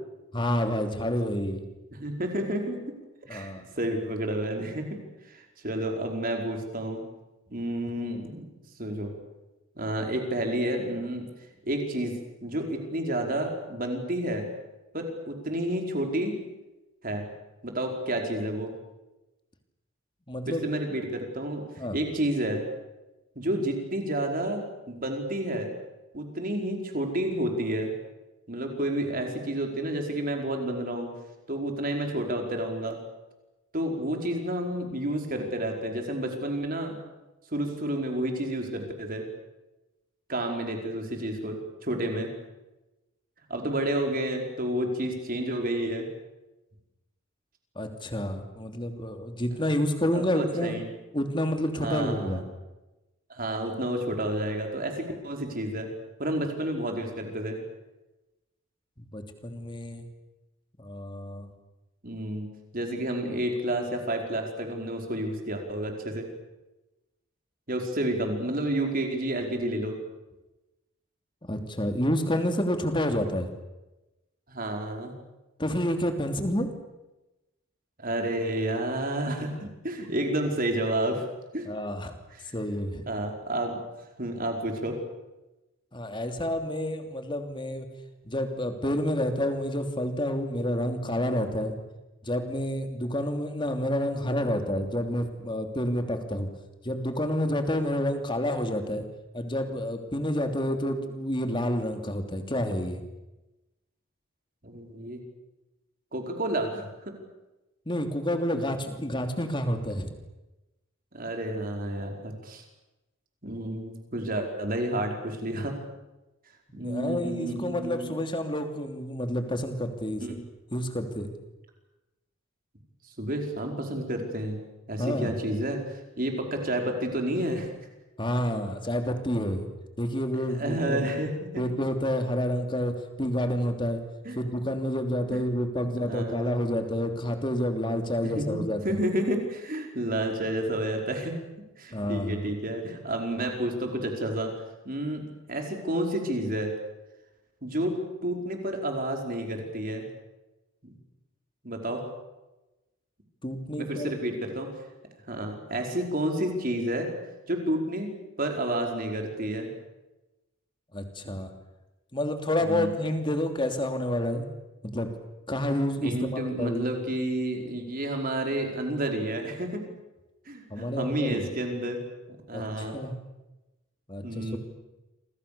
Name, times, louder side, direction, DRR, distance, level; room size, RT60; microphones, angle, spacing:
voice 1, 0.3-1.6 3.3-3.7 8.1-8.2 20.3-20.7 21.8-22.0 47.7-50.8 51.1-52.4 59.1-60.1 60.8-61.5 71.4-73.5 75.6-76.7 81.6-82.2 82.5-83.0 85.9-87.9 88.2-91.7 92.2-96.5 96.8-99.1 99.3-103.0 107.9-110.1 116.7-120.4 120.7-121.3 125.0-125.3 128.2-129.7 130.0-131.0 131.6-134.0 134.3-138.8 141.9-142.4 153.4-154.1 160.9-161.5 162.1-164.5 164.8-165.1 165.5-166.9 170.7-171.5 172.5-173.2 174.1-174.6, left 1 dB, 25° left, 6 dB, 2.9 m, -29 dB
voice 2, 2.0-2.8 3.3-3.5 3.8-4.9 5.3-7.0 7.5-8.4 8.8-9.1 9.8-11.3 11.6-12.1 12.4-14.4 14.9-16.4 17.0-17.3 17.6-18.7 20.5-22.6 23.3-25.7 26.1-27.9 28.5-31.1 31.5-33.0 33.7-37.0 37.5-39.2 40.3-42.3 43.5-46.1 50.1-50.9 51.7-52.4 53.3-55.9 56.2-57.6 62.0-62.5 62.7-66.3 67.7-70.0 74.5-75.2 78.0-81.3 81.5-81.7 82.3-82.5 83.1-83.8 84.2-85.0 104.6-105.2 106.1-107.2 111.1-112.6 113.4-115.7 116.7-118.2 120.2-120.3 123.2-124.6 124.9-127.7 130.3-131.6 134.2-134.4 135.3-135.4 136.0-136.6 138.2-141.3 141.8-144.5 144.8-146.7 147.6-147.9 148.2-150.1 150.8-150.9 151.6-152.0 153.8-154.7 155.3-157.1 157.5-159.7 162.6-162.9 166.0-169.8 170.4-172.0 172.5-173.0 174.2-174.6, right 1 dB, 45° right, 3 dB, 5.0 m, -30 dB
28.5 x 24.5 x 7.0 m, 1.0 s
head